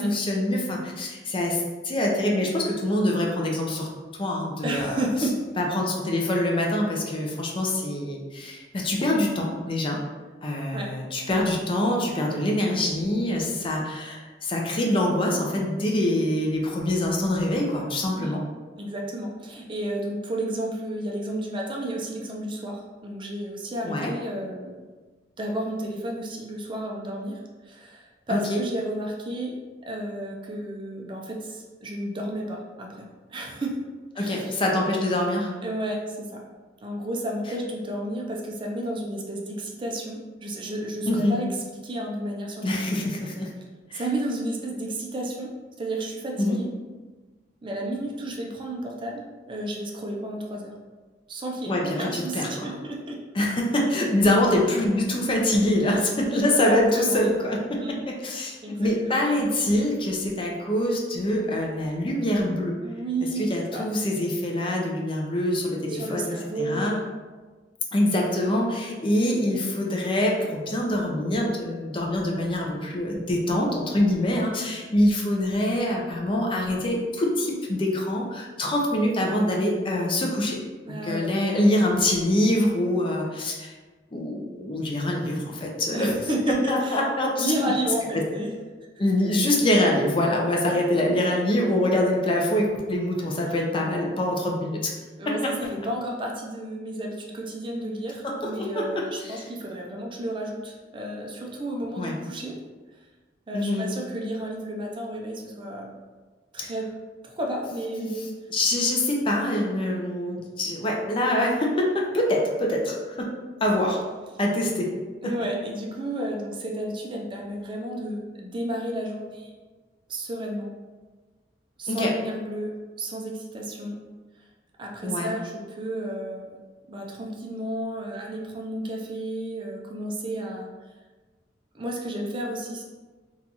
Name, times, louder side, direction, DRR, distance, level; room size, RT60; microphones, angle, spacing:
voice 1, 0.0-3.9 4.2-5.0 5.6-10.0 10.4-18.4 23.8-24.1 28.3-28.6 34.2-35.5 41.1-41.4 42.6-43.5 43.9-44.0 46.4-46.6 51.6-52.7 53.3-62.7 63.4-66.3 66.6-67.0 67.9-80.6 80.9-83.7 84.1-86.1 86.7-87.7 88.1-88.2 89.0-94.9 98.2-98.3 98.7-99.4 102.0-102.1 103.5-103.9 106.6-106.7 107.9-108.1 108.5-113.3 113.6-114.0 114.4-114.9 115.2-115.3 121.9-122.1 125.0-125.3, left 1 dB, 30° left, -1 dB, 0.5 m, -25 dB
voice 2, 4.6-5.4 10.7-10.9 18.2-18.4 18.8-24.7 25.4-27.4 27.7-29.5 29.8-33.7 34.2-34.5 35.6-36.4 36.8-41.5 41.8-42.7 43.0-43.1 43.9-45.5 45.8-46.7 47.6-50.7 51.3-53.2 55.9-57.3 57.8-57.9 58.6-59.2 62.8-63.9 65.9-67.0 80.8-81.4 85.9-87.0 87.4-88.5 93.2-93.4 95.2-102.5 103.5-105.9 106.5-106.9 107.2-108.3 115.2-119.5 120.1-120.7 121.8-122.7 123.0-124.0 124.8-126.6 126.9-130.7 131.7-132.8, right 1 dB, 30° right, 0 dB, 0.4 m, -32 dB
2.9 x 2.3 x 3.9 m, 1.3 s
head